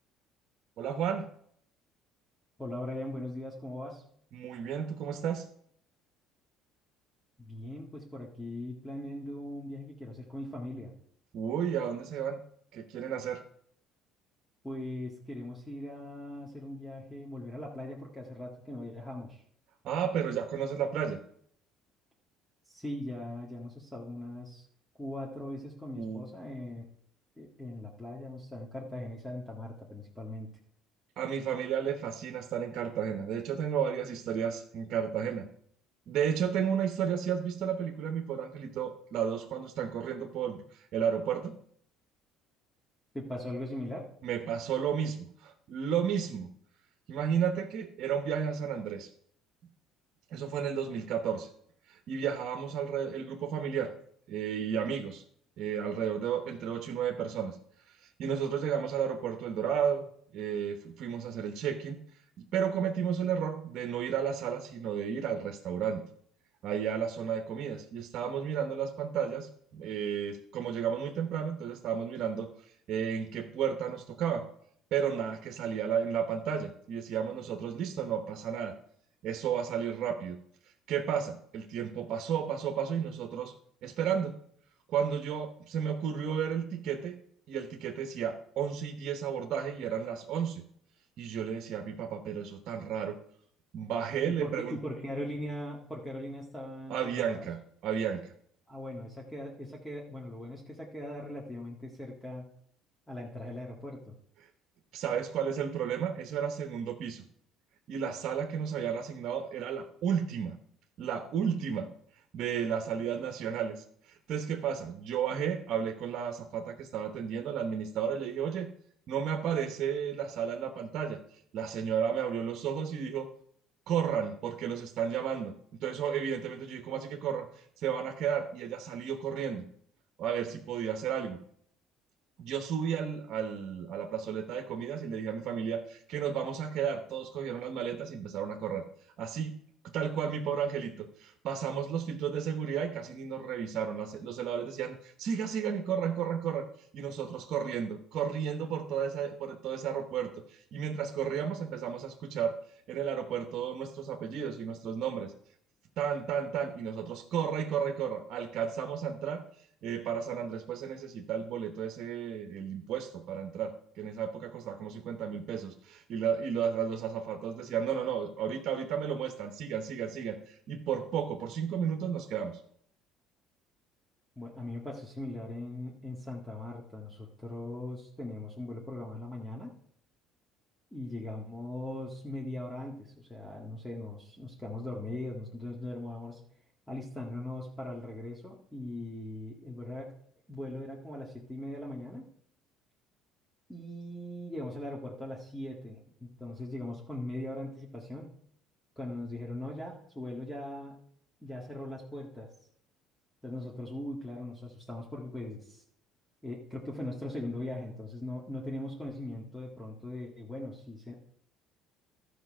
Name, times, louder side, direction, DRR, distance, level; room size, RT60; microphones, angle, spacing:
voice 1, 0.8-1.3 4.3-5.5 11.3-12.4 12.7-13.4 19.8-21.2 26.0-26.2 31.2-35.5 36.1-41.5 44.2-46.5 47.1-49.1 50.3-51.5 51.9-53.9 54.3-55.2 55.6-57.6 57.9-60.1 60.3-62.0 62.4-66.0 66.6-72.5 72.9-74.5 74.9-78.7 79.2-80.4 80.9-83.5 83.8-84.4 84.9-87.2 87.5-90.6 91.2-93.2 93.7-94.8 96.9-98.3 104.9-107.2 107.9-110.6 111.0-111.9 112.3-118.7 119.1-121.2 121.5-123.3 123.9-125.5 125.8-129.6 130.2-131.4 132.4-138.9 139.2-139.6 139.8-146.7 146.9-152.6 152.9-155.3 156.0-159.4 159.8-172.6, right 8 dB, 55° right, 5 dB, 1.0 m, -33 dB
voice 2, 2.6-4.0 7.4-10.9 14.6-19.4 22.7-24.6 25.0-26.8 27.4-30.5 43.1-44.1 75.7-75.8 94.3-97.5 98.7-102.5 103.1-104.1 174.4-179.8 180.9-186.4 186.9-190.1 190.5-192.3 193.7-198.3 199.0-201.0 201.4-202.5 203.4-205.8 206.4-211.2, left 1 dB, 5° left, -2 dB, 1.8 m, -40 dB
12.5 x 5.1 x 6.3 m, 0.65 s
cardioid pair, 120°, 0 cm